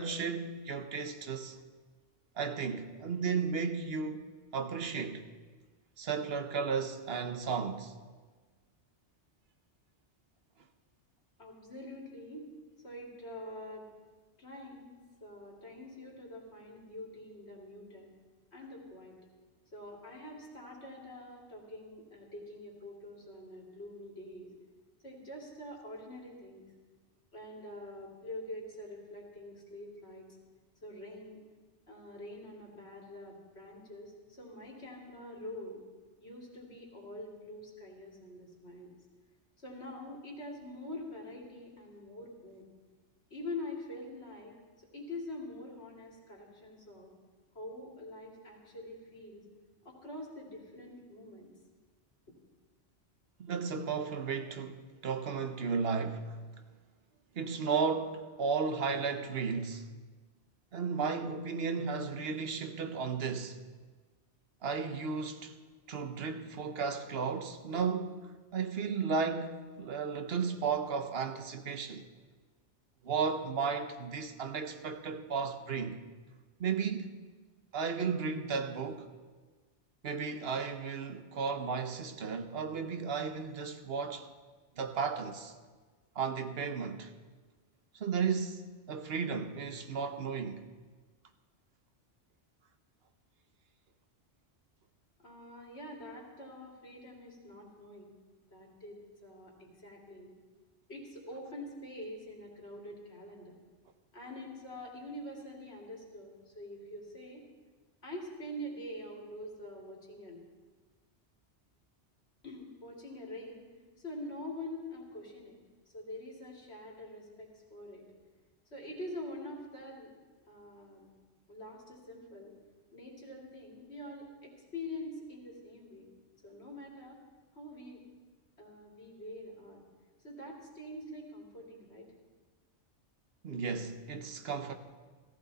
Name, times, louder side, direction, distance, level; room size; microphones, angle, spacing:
voice 1, 0.0-1.6 2.4-5.3 6.0-7.9 53.4-56.4 57.4-59.9 60.7-63.6 64.6-65.6 65.9-72.0 73.0-76.0 76.6-77.2 77.7-79.1 80.0-84.3 84.8-85.5 86.1-87.1 87.9-88.6 88.9-90.6 133.4-134.7, right 5 dB, 60° right, 1.2 m, -34 dB
voice 2, 11.4-12.5 12.8-13.9 14.4-14.9 15.2-18.1 18.5-19.2 19.7-24.5 25.0-26.6 27.3-30.4 30.8-31.4 31.9-35.8 36.2-38.9 39.6-42.7 43.3-44.6 44.9-47.1 47.5-49.4 49.8-51.5 52.3-52.4 95.2-98.1 98.5-100.3 100.9-103.6 104.1-107.4 108.0-110.4 112.4-113.7 114.0-115.6 115.9-118.0 118.7-120.1 120.5-121.1 121.5-122.5 122.9-126.1 126.4-127.2 127.5-128.0 128.6-129.8 130.2-132.1, left 1 dB, 65° left, 3.2 m, -45 dB
17.5 x 14.5 x 4.2 m
omnidirectional pair, 1.2 m